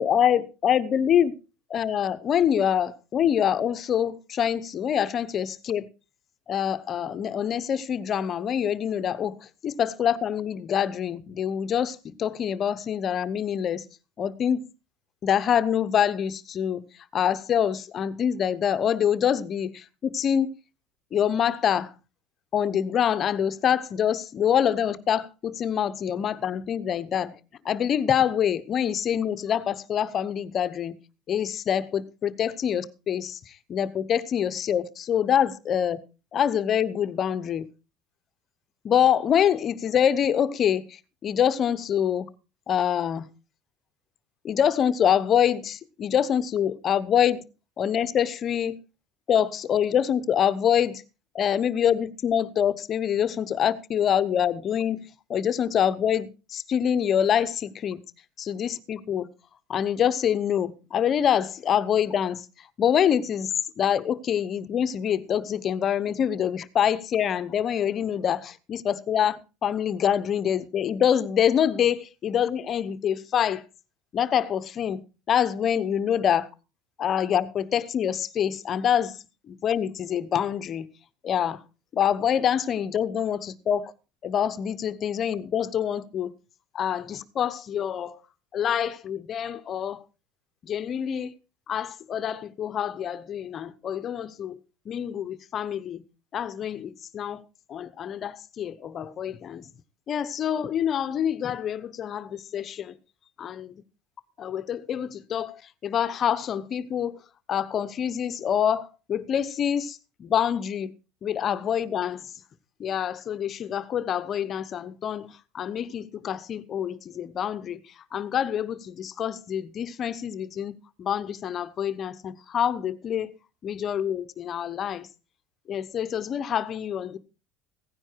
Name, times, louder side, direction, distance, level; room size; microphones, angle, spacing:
voice 1, 0.0-1.3 1.7-5.9 6.5-13.8 14.2-14.7 15.2-16.8 17.1-20.5 21.1-21.9 22.5-27.4 27.6-30.9 31.3-33.4 33.7-36.0 36.3-37.7 38.8-42.3 42.7-43.3 44.4-47.5 47.8-48.8 49.3-51.0 51.3-55.0 55.3-58.0 58.4-59.3 59.7-62.4 62.8-63.5 63.8-73.6 74.1-75.0 75.3-76.5 77.0-79.1 79.5-80.9 81.2-81.6 81.9-83.9 84.2-86.3 86.7-88.2 88.5-90.0 90.6-91.3 91.7-94.6 94.9-96.0 96.3-97.4 97.7-99.7 100.1-103.0 103.4-103.8 104.4-107.2 107.5-110.9 111.2-112.3 112.8-123.3 123.6-125.1 125.7-127.2, left 9 dB, 30° left, 0.9 m, -25 dB
16.0 x 9.9 x 4.6 m
cardioid pair, 160°, 0 cm